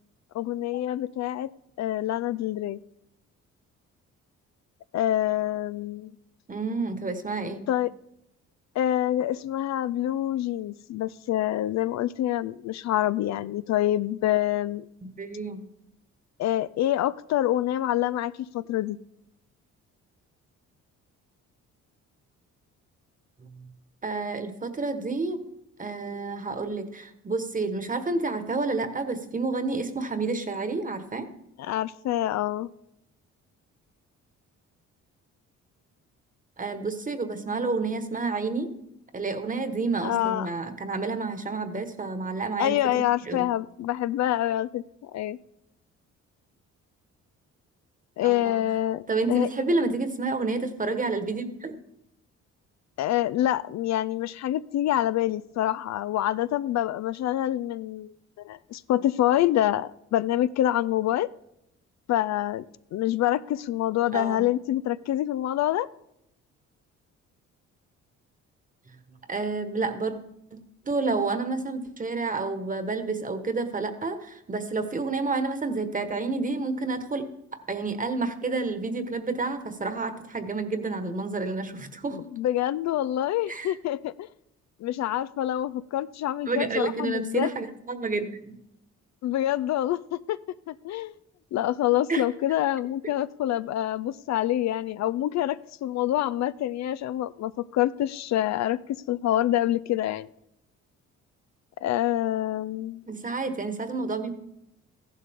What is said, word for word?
أغنية بتاعت آه لانا ديل ري. آم، امم طب اسمها ايه؟ طيب. آه اسمها بلو جينز، بس آه زي ما قلت هي مش عربي يعني. طيب آم، اوكي. آه ايه اكتر اغنية معلقة معاكي الفترة دي؟ آه الفترة دي، آه هقولك. بصي، مش عارفة انت عارفاه ولا لأ، بس في مغني اسمه حميد الشاعري، عارفاه؟ عارفاه اه. آه بصي، بسمع له أغنية اسمها عيني، اللي هي أغنية قديمة أصلا، اه ما كان عاملها مع هشام عباس، فمعلقة معايا ايوه الفترة ايوه دي قوي. عارفاها، بحبها اوي على فكرة. ايوه. اه. آه طب انت آه بتحبي لما تيجي تسمعي أغنية تتفرجي على الفيديو بتاعها؟ آه لا يعني مش حاجة بتيجي على بالي الصراحة، وعادة ببقى بشغل من سبوتيفاي، ده برنامج كده على الموبايل، فمش بركز في الموضوع ده. هل اه. انتي بتركزي في الموضوع ده؟ آه، لا برضه، لو انا مثلا في الشارع او بلبس او كده فلا. بس لو في اغنيه معينه مثلا زي بتاعت عيني دي، ممكن ادخل يعني المح كده الفيديو كليب بتاعها، فالصراحه قعدت اضحك جامد جدا على المنظر اللي انا شفته. بجد والله. مش عارفة، لو ما فكرتش اعمل كده بجد، اللي بصراحة كانوا لابسين بالذات. حاجات صعبه جدا. بجد والله. لا خلاص، لو كده ممكن ادخل ابقى ابص عليه يعني، او ممكن اركز في الموضوع عامة يعني، عشان ما ما فكرتش اركز في الحوار ده قبل كده يعني. أم... بس ساعات يعني ساعات الموضوع بيبقى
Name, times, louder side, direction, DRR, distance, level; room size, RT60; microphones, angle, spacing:
voice 1, 0.3-1.5 1.8-2.8 4.9-6.2 7.7-7.9 8.8-14.8 16.4-19.0 31.6-32.7 40.0-40.5 42.6-45.4 48.2-49.5 53.0-61.3 62.1-62.7 62.9-65.9 82.1-84.3 84.8-87.5 89.2-90.4 90.7-91.2 91.5-100.3 101.8-103.0, left 13 dB, 65° left, 16 dB, 0.4 m, -26 dB
voice 2, 6.5-7.7 15.0-15.7 23.4-23.5 24.0-25.4 25.8-31.3 36.6-38.7 39.1-43.5 48.2-48.6 49.1-51.7 64.1-64.4 69.3-70.2 70.5-77.3 77.7-82.2 83.5-83.8 86.5-88.6 92.1-92.2 103.1-104.5, right 3 dB, 25° right, 8 dB, 1.4 m, -29 dB
14.5 x 11.5 x 3.6 m, 0.81 s
cardioid pair, 90°, 30 cm